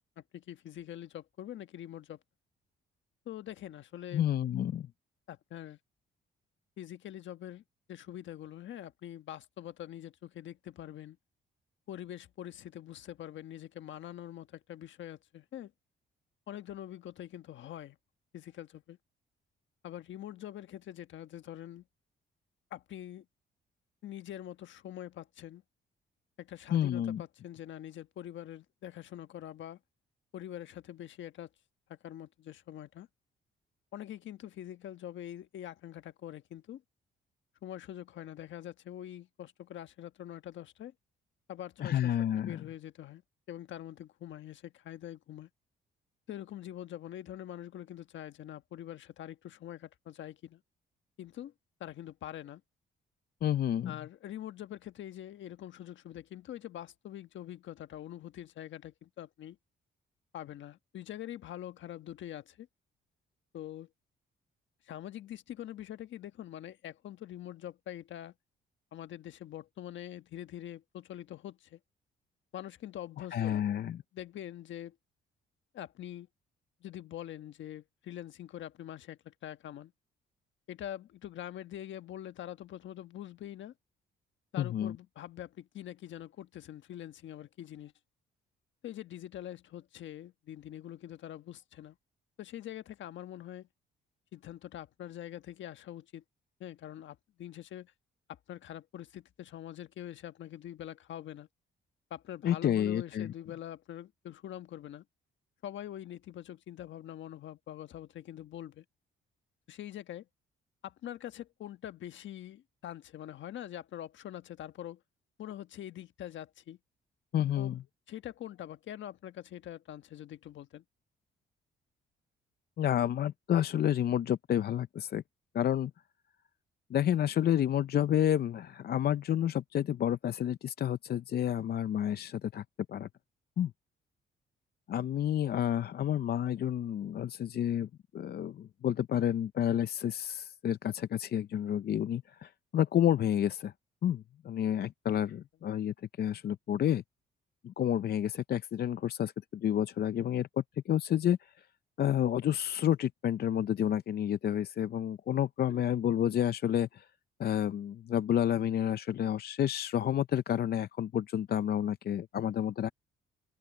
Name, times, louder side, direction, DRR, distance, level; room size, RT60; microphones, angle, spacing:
voice 1, 0.2-2.2 3.2-4.2 5.3-5.8 6.8-7.6 7.9-11.2 11.9-15.7 16.5-18.0 18.3-19.0 19.8-21.8 22.7-23.2 24.0-25.6 26.4-29.8 30.3-31.5 31.9-33.1 33.9-36.8 37.6-40.9 41.5-43.2 43.5-45.5 46.3-50.6 51.2-51.5 51.8-52.6 53.9-59.6 60.3-62.7 63.5-63.9 64.9-68.3 68.9-71.8 72.5-73.6 74.1-74.9 75.7-76.3 76.8-79.9 80.7-83.7 84.5-87.9 88.8-91.9 92.4-93.7 94.3-96.2 96.6-97.9 98.3-101.5 102.1-105.0 105.6-108.8 109.7-110.3 110.8-115.0 115.4-116.8 117.5-117.8 118.1-120.8 155.7-155.8, left 11 dB, 70° left, 1.3 m, -44 dB
voice 2, 4.1-4.9 26.7-27.2 41.8-42.6 53.4-53.9 73.2-74.0 84.6-85.0 102.4-103.3 117.3-117.8 122.8-125.2 125.5-125.9 126.9-133.1 133.6-133.7 134.9-143.7 144.0-147.0 147.6-151.7 152.0-157.1 157.4-162.9, left 10 dB, 55° left, 0.6 m, -30 dB
open air
cardioid pair, 90°, 20 cm